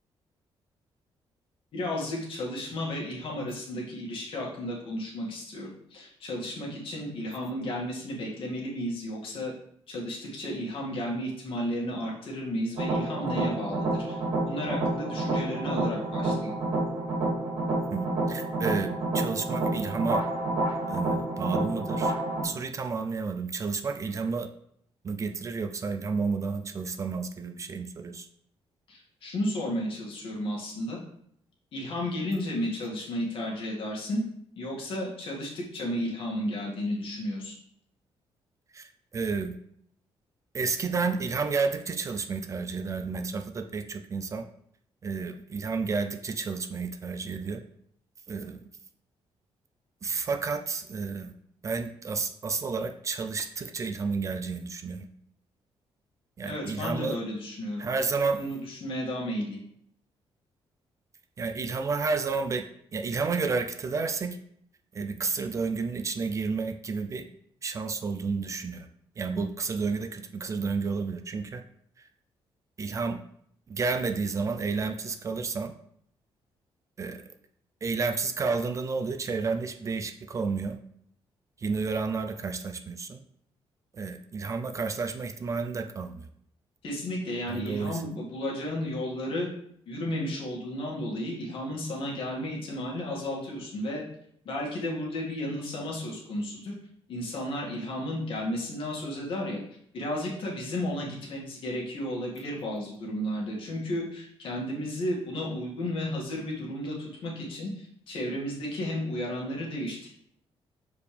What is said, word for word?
Birazcık çalışma ve ilham arasındaki ilişki hakkında konuşmak istiyorum. Çalışmak için ilhamın gelmesini beklemeli miyiz yoksa çalıştıkça ilham gelme ihtimallerini artırır mıyız ve ilham neye bağlıdır? Bunlar hakkında düşüncelerini alarak başlayayım. Eee, çalışmak ilhama, eee, bağlı mıdır? Soruyu tam anlayamadım. Çalışmak ilhamı mı getirir yoksa ilham olmadan çalışılamaz gibi bir şey mi soruyorsun? Şunu sormaya çalışıyorum aslında. İlham gelince mi çalışmayı tercih edersin yoksa çalıştıkça mı ilhamın geldiğini düşünüyorsun? Eee, eskiden ilham geldikçe çalışmayı tercih ederdim. Etrafta da pek çok insan eee, ilham geldikçe çalışmayı tercih ediyor. Eee, fakat eee, ben as- asıl olarak çalıştıkça ilhamın geleceğini düşünüyorum. Yani Evet, ben de ilhamı öyle düşünüyorum. her zaman Bunu düşünmeye daha meyilliyim. Yani ilhama her zaman bek ya ilhama göre hareket edersek e, bir kısır döngünün içine girmek gibi bir şans olduğunu düşünüyorum. Yani bu kısır döngü de kötü bir kısır döngü olabilir. Çünkü ilham gelmediği zaman eylemsiz kalırsan e, eylemsiz kaldığında ne oluyor? Çevrende hiçbir değişiklik olmuyor. Yeni uyaranlarla karşılaşmıyorsun. E, ilhamla karşılaşma ihtimalin de kalmıyor. Kesinlikle, yani Yani ilham dolayısıyla bulacağın yolları yürümemiş olduğundan dolayı ilhamın sana gelme ihtimalini azaltıyorsun ve belki de burada bir yanılsama söz konusudur. İnsanlar ilhamın gelmesinden söz eder ya, birazcık da bizim ona gitmemiz gerekiyor olabilir bazı durumlarda. Çünkü kendimizi buna uygun ve hazır bir durumda tutmak için çevremizdeki hem uyaranları değiştirmek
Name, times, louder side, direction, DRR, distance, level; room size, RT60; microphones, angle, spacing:
voice 1, 1.7-9.5 9.9-16.5 28.9-31.0 31.7-34.2 34.6-37.5 56.4-57.8 58.3-59.6 86.8-89.5 89.9-94.0 94.4-96.7 97.1-99.6 99.9-110.1, left 1 dB, 60° left, -4 dB, 2.2 m, -33 dB
sound 1, 12.8-22.4, right 2 dB, 75° right, 2.0 m, -29 dB
voice 2, 17.9-20.2 20.9-22.1 22.4-24.5 25.0-28.3 38.7-39.5 40.5-44.5 45.0-47.6 48.3-48.7 50.0-51.3 51.6-55.1 56.4-57.2 57.8-58.4 61.4-62.6 62.9-64.4 64.9-67.2 67.6-68.9 69.2-71.6 72.8-73.2 73.7-75.7 77.0-77.2 77.8-80.8 81.6-83.2 83.9-86.3 87.5-88.0, right 4 dB, 30° right, 7 dB, 0.4 m, -31 dB
7.0 x 4.8 x 3.4 m, 0.69 s
cardioid pair, 165°, 10 cm